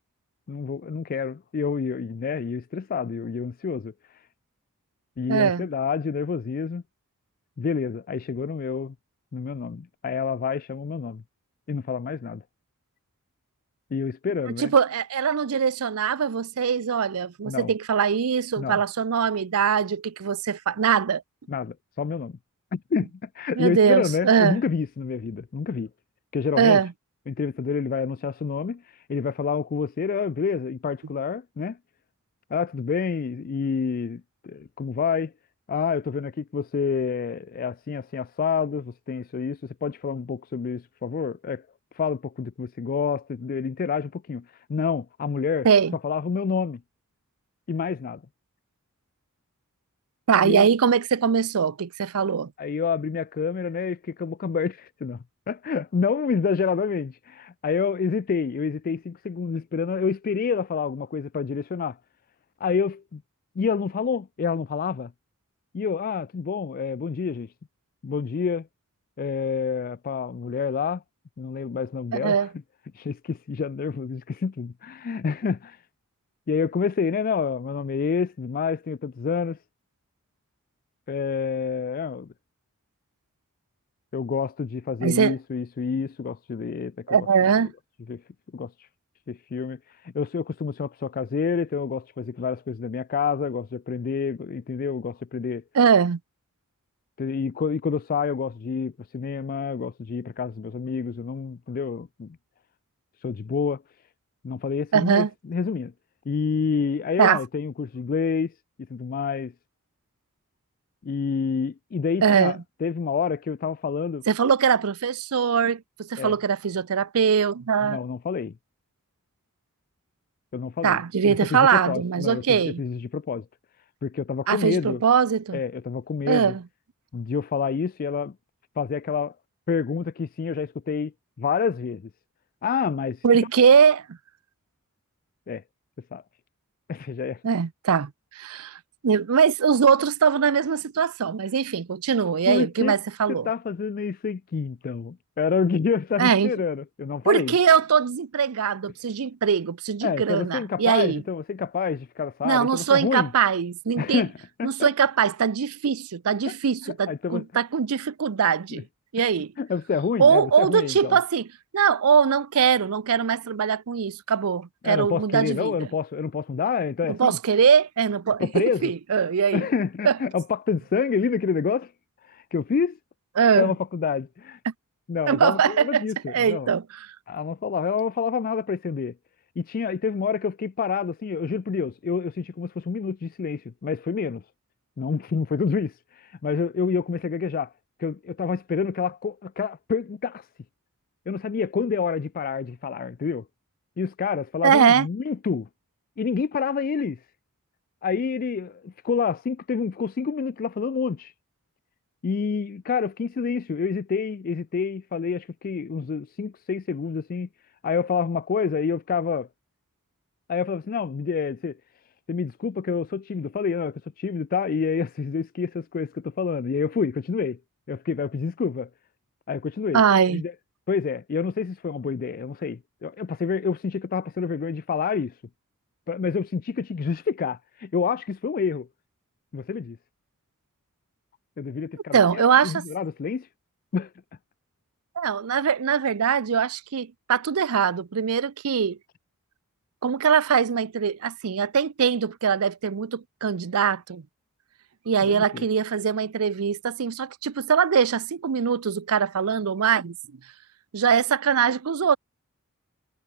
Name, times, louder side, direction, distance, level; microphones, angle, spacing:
voice 1, 0.5-4.2 5.2-6.8 7.6-8.9 9.3-11.2 11.7-12.4 13.9-14.7 17.4-17.7 18.6-18.8 21.5-22.4 22.7-25.9 26.3-26.8 27.3-31.8 32.5-35.3 35.7-41.6 41.9-45.7 46.0-46.8 47.7-48.2 50.4-50.7 52.6-55.2 55.5-62.0 62.6-63.2 63.6-65.1 65.7-67.5 68.0-68.7 69.2-71.0 71.4-72.5 72.9-75.8 76.5-79.6 81.1-82.3 84.1-87.2 88.1-88.2 88.5-88.9 89.3-95.6 97.2-102.4 103.2-103.8 104.4-105.9 106.3-108.5 108.9-109.5 111.0-114.2 116.2-116.4 117.8-118.5 120.5-121.0 121.2-123.5 124.0-125.0 125.5-126.5 127.1-128.3 128.8-129.3 129.7-131.1 131.4-132.1 132.6-133.2 135.5-135.6 136.1-136.2 136.9-137.4 142.5-142.9 143.5-147.6 150.0-153.3 154.0-154.9 156.4-156.5 156.8-157.4 158.7-158.8 159.6-161.2 164.8-167.4 168.4-168.9 169.5-171.9 172.2-173.0 173.6-174.6 175.1-176.7 177.3-179.1 179.6-184.4 185.0-187.7 188.0-190.5 191.3-193.4 194.0-195.7 196.2-197.2 198.0-201.3 202.2-207.5 207.8-209.5 210.5-211.8 212.3-217.6 217.9-218.9 219.5-220.0 220.3-220.5 220.9-225.4 226.1-228.9 229.5-230.0 231.6-233.5 233.9-234.1 245.2-245.7, left 6 dB, 40° left, 0.3 m, -28 dB
voice 2, 5.3-5.7 14.6-21.2 23.6-24.6 26.6-26.9 45.6-46.0 50.3-52.5 72.1-72.5 85.0-85.3 87.1-87.7 95.7-96.2 104.9-105.3 107.2-107.4 112.2-112.6 114.3-118.0 120.8-122.8 124.5-125.6 126.3-126.6 133.2-134.2 137.4-138.1 138.4-138.8 139.0-143.5 146.2-146.5 147.3-151.2 152.4-154.2 154.6-158.8 159.1-159.5 160.2-161.5 161.7-165.7 167.1-169.7 170.0-170.2 173.4-173.7 175.3-176.8 194.6-195.1 219.9-220.4 232.1-232.8 235.2-239.0 240.0-244.2 245.1-250.2 250.9-252.2, right 7 dB, 70° right, 0.5 m, -21 dB
head